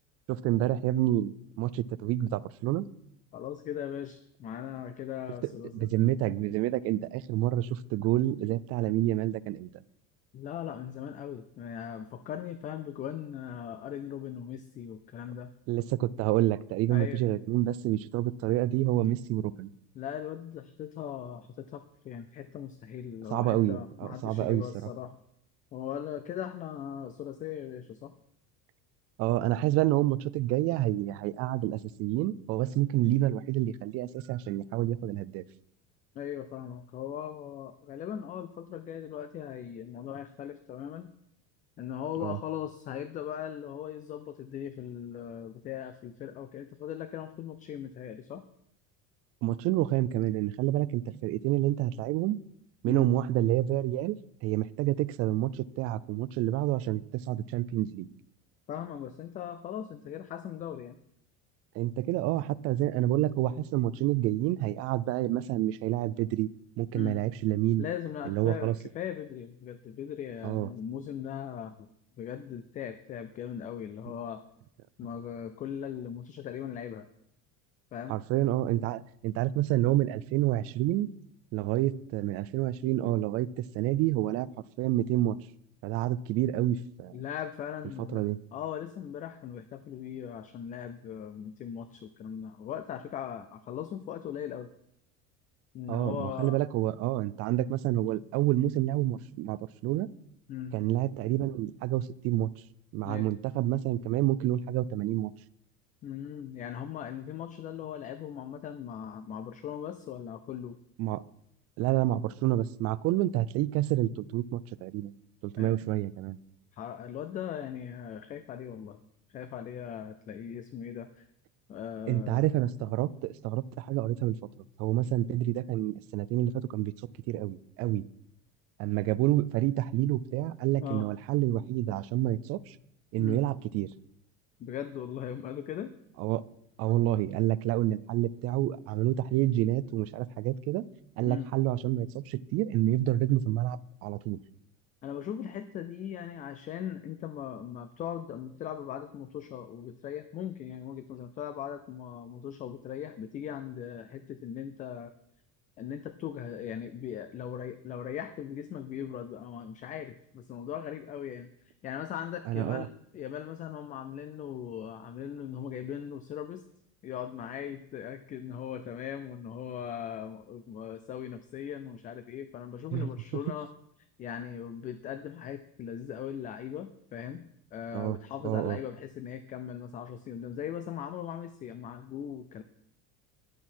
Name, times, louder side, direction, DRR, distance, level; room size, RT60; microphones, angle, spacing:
voice 1, 0.3-2.9 5.7-9.7 15.7-19.7 23.3-24.6 29.2-35.4 42.2-42.4 49.4-52.4 52.8-58.1 61.7-66.5 66.8-67.8 68.2-68.8 70.4-70.7 78.1-81.1 81.5-83.5 83.7-84.5 84.8-85.4 85.8-87.2 88.1-88.4 95.9-100.1 100.7-102.5 102.9-105.3 111.0-111.2 111.8-115.1 115.4-116.4 122.1-124.4 124.8-126.9 127.3-128.0 128.8-132.8 133.1-133.9 136.2-136.4 136.8-140.8 141.2-144.4 162.5-162.9 172.9-173.1 177.9-178.2 178.4-178.8, right 14 dB, 45° right, 17 dB, 0.4 m, -28 dB
voice 2, 3.3-5.9 10.3-15.5 16.9-17.2 20.0-25.2 25.7-28.1 36.1-41.1 41.8-48.4 52.8-53.1 58.7-61.0 66.9-67.2 67.8-71.9 72.2-74.4 75.0-77.1 77.9-78.2 87.1-88.2 88.5-94.7 95.7-96.6 100.5-100.8 103.0-103.3 106.0-110.8 115.6-115.7 116.7-119.0 119.3-121.3 121.7-122.4 130.8-131.1 133.2-133.4 134.6-135.9 141.3-141.5 145.0-155.1 155.8-166.6 167.0-173.7 174.2-177.4 177.7-182.6, left 9 dB, 25° left, 11 dB, 0.3 m, -39 dB
11.5 x 10.5 x 4.3 m, 0.74 s
cardioid pair, 170°, 35 cm